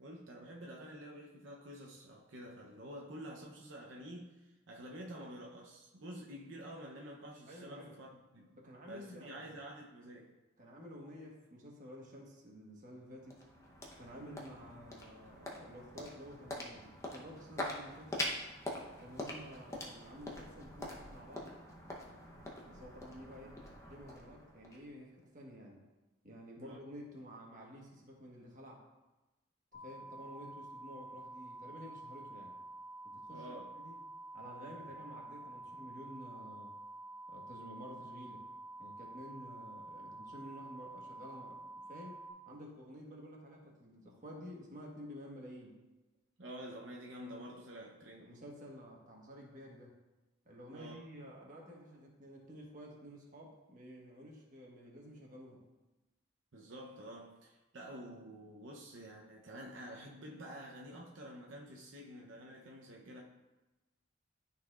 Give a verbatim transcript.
وانت انا بحب الاغاني اللي هو بيحكي فيها قصص او كده، فاللي هو كل عصام صوصه اغانيه اغلبيتها ما بيرقص، جزء كبير قوي من ده ما ينفعش ايوه تشتغل في كان فرح، كان بس دي عامل عايزه قعده مزاج. كان عامل اغنيه في مسلسل ولاد الشمس السنه اللي فاتت. كان عامل مع الاخوات اللي هو كان كان برضه السنه اللي فاتت. كان عامل عامل مسلسل مع بعض. بس هو طبعا دي بقى ايه جيبهم من بعض، يعني ايه في حته ثانيه يعني. يعني برضه اه اغنيه مع مع ابليس سيبك من اللي خلع. انت فاهم طبعا اغنيه وسط دموع وافراح دي تقريبا هي اللي شهرته يعني. انت تخش اه الاغنيه دي على انغامي تقريبا معديه تمنتاشر مليون آه، آه، تشغيل مره تشغيله. يعني كانت اتنين آه، يعني تمنتاشر مليون واحد مرة شغالها. فاهم. عندك اغنيه بقى اللي بقول لك عليها بتاعت الاخوات دي اسمها اتنين بمئة ملايين. اه الاغنيه دي جامده برضه، طلعت ترند. المسلسل بتاع مسار اجباري ده. الاغنيه اه دي آه، دلوقتي مفيش اتنين اتنين اخوات اتنين اصحاب ما يعملوش غير- لازم يشغلوها. بالظبط اه. لا وبص يعني كمان انا بحب بقى اغانيه اكتر لما كان في السجن، الاغاني اللي كان مسجلها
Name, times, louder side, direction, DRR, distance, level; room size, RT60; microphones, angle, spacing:
voice 1, 0.0-8.5 8.9-10.4 26.6-26.8 33.3-33.7 46.4-48.4 50.7-51.0 56.5-63.2, equal, 75° right, -1 dB, 0.8 m, -49 dB
voice 2, 7.5-8.0 8.3-9.5 10.6-13.4 14.0-18.2 19.0-21.5 22.6-23.5 23.9-25.8 26.2-28.8 29.7-32.6 33.0-34.0 34.3-36.7 37.3-38.4 38.8-42.2 42.4-45.8 48.2-49.9 50.4-55.6, equal, 40° right, -2 dB, 1.4 m, -51 dB
sound 1, 12.8-25.2, left 1 dB, 15° left, 0.8 m, -45 dB
sound 2, 29.7-42.3, right 2 dB, 40° left, 1.5 m, -49 dB
12.5 x 4.2 x 2.5 m, 1.1 s
head